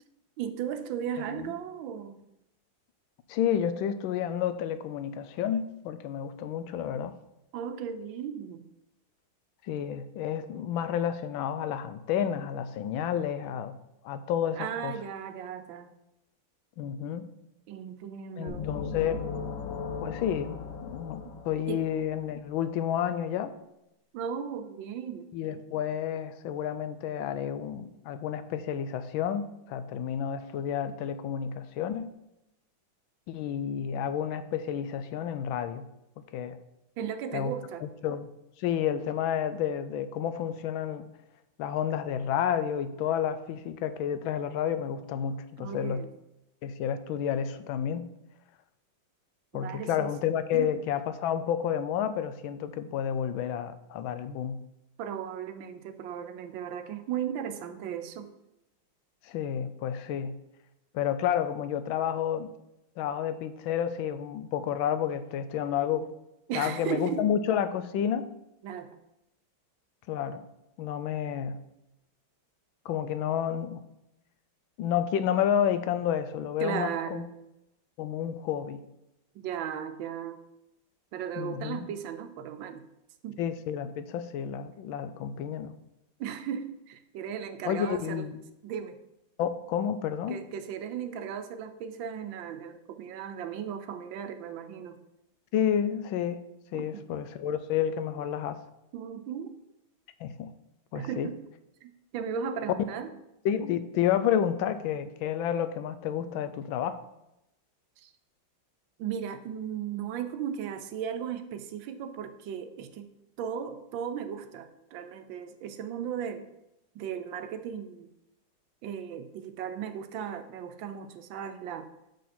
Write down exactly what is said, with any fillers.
¿Y tú estudias algo? o- Sí, yo estoy estudiando telecomunicaciones porque me gustó mucho, la verdad. Oh, qué bien. Sí, es más relacionado a las antenas, a las señales, a, a todas esas Ah, cosas. ya, ya, ya. Ujú. Entiendo. Entonces, pues sí, estoy Y, en el último año ya oh, bien. y después seguramente haré un- alguna especialización, o sea, termino de estudiar telecomunicaciones y hago una especialización en radio, porque Es lo que te me gusta gusta. mucho, sí, el tema de, de- de cómo funcionan las ondas de radio y toda la física que hay detrás de la radio me gusta mucho. Entonces lo- Oye, quisiera estudiar eso también, porque vale, claro, sí, es un tema sí. que, que ha pasado un poco de moda, pero siento que puede volver a, a dar el boom. Probablemente, probablemente, ¿verdad? Que es muy interesante eso. Sí, pues sí. Pero claro, como yo trabajo, trabajo de pizzero, sí, es un poco raro porque estoy estudiando algo, claro, que me gusta mucho la cocina, Nada. claro, no me, como que no, no, qui- no me veo dedicando a eso, lo veo más como, Claro, como un hobby. ya, ya. Pero te gustan las Ujú. pizzas, ¿no? Por lo menos. Sí, sí, las pizzas sí, la, la con piña no. Eres el encargado de Oye, hacer, y, dime, oh, ¿cómo? que, que Perdón. si eres el encargado de hacer las pizzas en la- en las comidas de amigos, familiares, me imagino. Sí, sí, sí, es porque seguro soy el que mejor las hace. Ujú. Pues sí. ¿Qué me ibas a Oye, preguntar? sí, te, te iba a preguntar que, qué era lo que más te gusta de tu trabajo. Mira, no hay como que así algo en específico porque es que todo, todo me gusta realmente. Es- ese mundo de, del marketing eh, digital me gusta, me gusta mucho, ¿sabes?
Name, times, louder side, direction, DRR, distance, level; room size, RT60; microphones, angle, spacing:
voice 1, 0.4-2.3 7.5-8.6 14.6-15.9 17.7-18.6 21.2-21.3 21.7-21.8 24.1-25.3 37.0-37.9 45.6-46.1 49.5-50.1 50.5-50.7 55.0-58.3 66.5-67.2 68.6-69.0 76.6-77.3 79.3-80.4 81.1-82.8 83.2-83.4 86.2-88.2 88.6-89.0 90.3-95.0 96.7-97.0 98.9-99.6 100.9-101.4 101.8-103.1 108.0-108.1 109.0-113.1 113.4-116.5 116.9-118.1 118.8-121.9, right 8 dB, 80° right, 9 dB, 1.4 m, -36 dB
voice 2, 3.3-7.2 9.6-13.8 14.0-15.0 16.8-17.3 18.4-19.3 20.0-23.5 25.3-32.1 33.3-35.9 36.3-36.6 37.3-37.5 37.8-38.3 38.6-41.1 41.6-46.0 46.6-48.1 49.5-54.6 59.2-60.4 60.9-62.5 63.0-66.1 66.5-68.3 70.1-70.4 70.8-71.6 72.8-73.8 74.8-77.2 78.0-78.8 81.4-81.9 83.4-85.7 87.6-88.4 89.4-90.4 95.5-96.4 96.7-98.6 100.2-100.5 100.9-101.3 103.4-107.0, left 9 dB, 85° left, 12 dB, 1.4 m, -30 dB
sound 1, 18.5-22.2, left 5 dB, 65° left, 0.8 m, -37 dB
6.5 x 6.4 x 4.2 m, 0.88 s
omnidirectional pair, 2.1 m